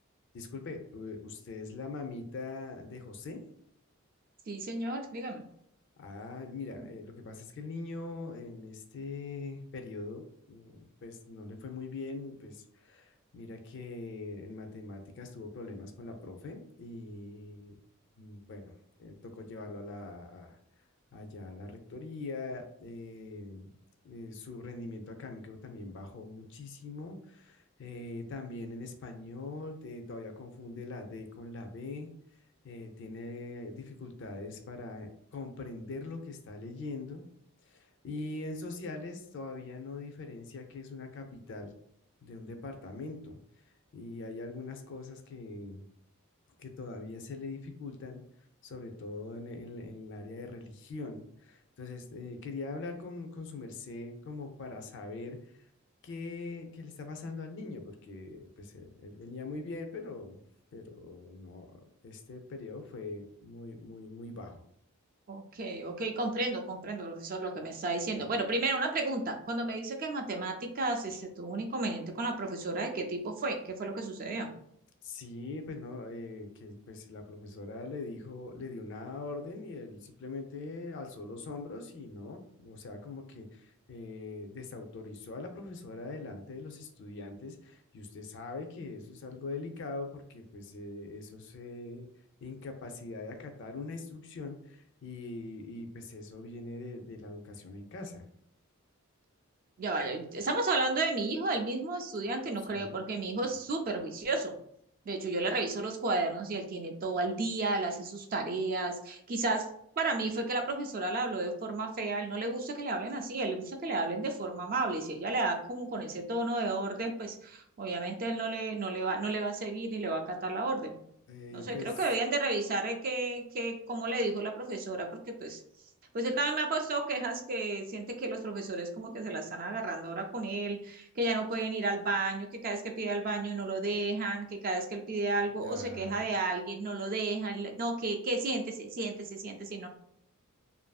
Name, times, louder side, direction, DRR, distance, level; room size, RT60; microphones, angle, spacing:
voice 1, 0.3-3.4 6.0-17.8 18.2-18.7 19.0-20.6 21.1-23.7 24.0-32.1 32.6-37.2 37.7-41.7 42.2-43.4 43.9-45.8 46.6-48.2 48.6-55.4 56.0-60.4 60.7-64.6 75.0-92.1 92.4-98.2 102.7-103.0 121.3-121.9 135.6-136.3, left 3 dB, 55° left, 5 dB, 0.4 m, -42 dB
voice 2, 4.5-5.4 65.3-74.5 99.8-104.5 105.1-109.7 110.0-121.0 121.5-125.6 126.1-139.9, right 2 dB, 40° right, 4 dB, 0.4 m, -33 dB
2.7 x 2.5 x 2.3 m, 0.71 s
head